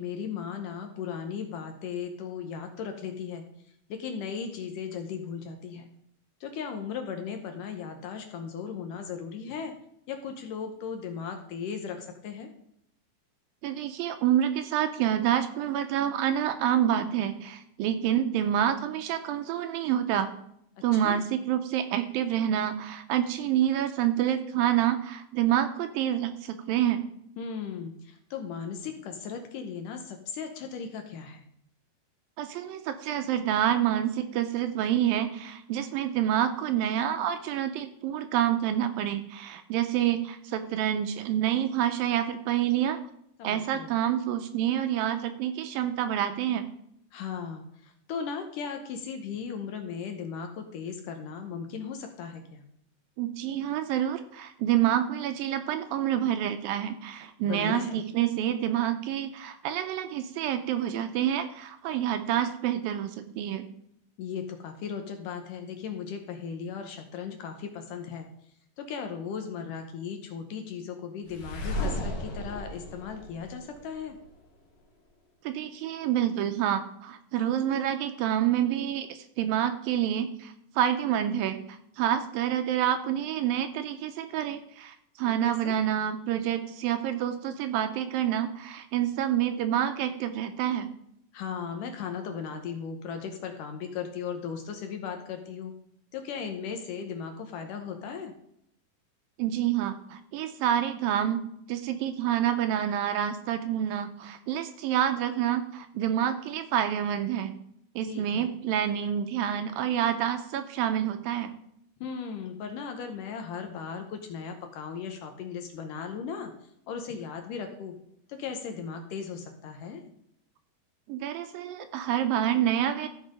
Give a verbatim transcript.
मेरी माँ ना पुरानी बातें तो याद तो रख लेती है, लेकिन नई चीजें जल्दी भूल जाती है। तो क्या उम्र बढ़ने पर ना याददाश्त कमजोर होना जरूरी है, या कुछ लोग तो दिमाग तेज रख सकते हैं? तो देखिए, उम्र के साथ याददाश्त में बदलाव आना आम बात है, लेकिन दिमाग हमेशा कमजोर नहीं होता। तो अच्छा। मानसिक रूप से एक्टिव रहना, अच्छी नींद और संतुलित खाना दिमाग को तेज रख सकते हैं। हम्म। तो मानसिक कसरत के लिए ना सबसे अच्छा तरीका क्या है? असल में सबसे असरदार मानसिक कसरत वही है जिसमें दिमाग को नया और चुनौतीपूर्ण काम करना पड़े, जैसे शतरंज, नई भाषा या फिर पहेलियां। समझ ऐसा गई। काम सोचने और याद रखने की क्षमता बढ़ाते हैं। हाँ। तो ना क्या किसी भी उम्र में दिमाग को तेज करना मुमकिन हो सकता है क्या? जी हाँ, जरूर। दिमाग में लचीलापन उम्र भर रहता है। नया बढ़िया है। सीखने से दिमाग के अलग-अलग हिस्से एक्टिव हो जाते हैं और याददाश्त बेहतर हो सकती है। ये तो काफी रोचक बात है। देखिए, मुझे पहेलियाँ और शतरंज काफी पसंद है। तो क्या रोजमर्रा की छोटी चीजों को भी दिमागी कसरत की तरह इस्तेमाल किया जा सकता है? तो देखिए, बिल्कुल हाँ, रोजमर्रा के काम में भी इस दिमाग के लिए फायदेमंद है, खासकर अगर आप उन्हें नए तरीके से करें। वो खाना कैसे? बनाना, प्रोजेक्ट्स या फिर दोस्तों से बातें करना, इन सब में दिमाग एक्टिव रहता है। हाँ, मैं खाना तो बनाती हूँ, प्रोजेक्ट्स पर काम भी करती हूँ और दोस्तों से भी बात करती हूँ। तो क्या इनमें से दिमाग को फायदा होता है? जी हाँ, ये सारे काम जैसे कि खाना बनाना, रास्ता ढूंढना, लिस्ट याद रखना दिमाग के लिए फायदेमंद है। ठीक इसमें है। प्लानिंग, ध्यान और याददाश्त सब शामिल होता है। हम्म, पर ना अगर मैं हर बार कुछ नया पकाऊं या शॉपिंग लिस्ट बना लूं ना, और उसे याद भी रखूं, तो क्या इससे दिमाग तेज हो सकता है? दरअसल हर बार नया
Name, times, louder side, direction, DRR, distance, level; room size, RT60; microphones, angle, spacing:
voice 1, 0.0-3.4 3.9-5.9 6.4-9.7 10.1-12.5 20.9-21.2 27.4-31.4 43.4-43.9 47.1-52.7 57.4-58.0 64.2-68.3 68.8-74.2 85.3-85.7 91.3-95.7 96.1-98.3 108.1-108.5 112.0-116.5 116.9-117.9 118.3-120.0, left 6 dB, 70° left, 5 dB, 2.2 m, -37 dB
voice 2, 13.6-20.3 20.8-27.0 32.4-43.0 43.4-46.7 53.2-63.6 75.4-90.9 99.4-107.5 108.0-111.5 121.1-123.1, right 10 dB, 80° right, 8 dB, 2.2 m, -28 dB
sound 1, 71.3-74.2, equal, 50° left, 2.2 m, -34 dB
14.5 x 5.5 x 5.1 m, 0.73 s
omnidirectional pair, 4.4 m